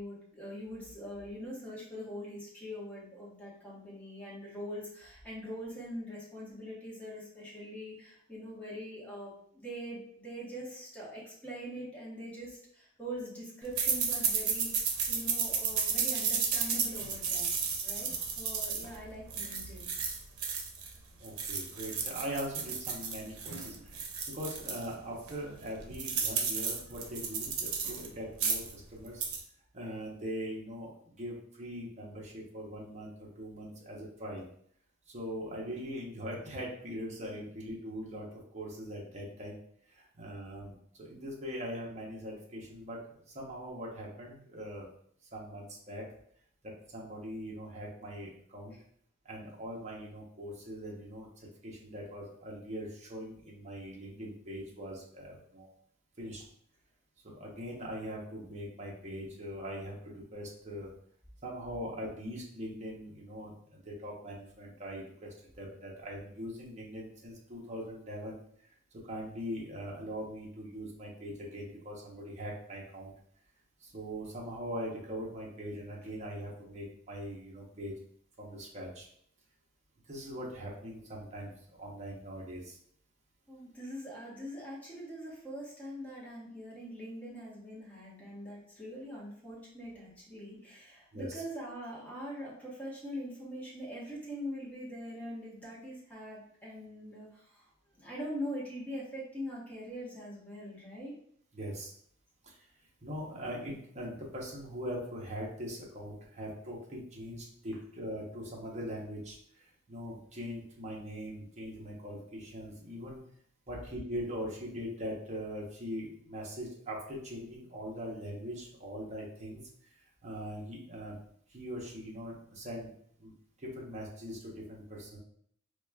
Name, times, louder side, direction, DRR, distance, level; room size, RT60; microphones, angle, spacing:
voice 1, 0.0-20.0 48.7-48.8 83.5-101.1, equal, 5° left, -6 dB, 1.1 m, -43 dB
sound 1, 13.8-20.9 21.2-24.9 25.3-25.4 25.6-28.1 28.3-28.8 29.1-29.4, right 5 dB, 90° right, 0.6 m, -33 dB
voice 2, 21.2-29.2 29.7-34.5 35.1-38.3 38.5-39.6 39.9-44.9 45.3-46.0 46.9-48.7 49.2-55.7 56.2-56.4 57.2-60.9 61.4-68.4 69.0-73.1 73.8-77.9 78.4-79.1 80.1-81.5 81.8-82.8 91.1-91.4 101.5-101.9 102.4-102.7 103.0-113.2 113.7-119.6 119.9-121.2 121.5-122.9 123.2-123.3 123.6-125.2, equal, 35° right, -3 dB, 0.8 m, -41 dB
4.7 x 2.3 x 2.2 m, 0.65 s
head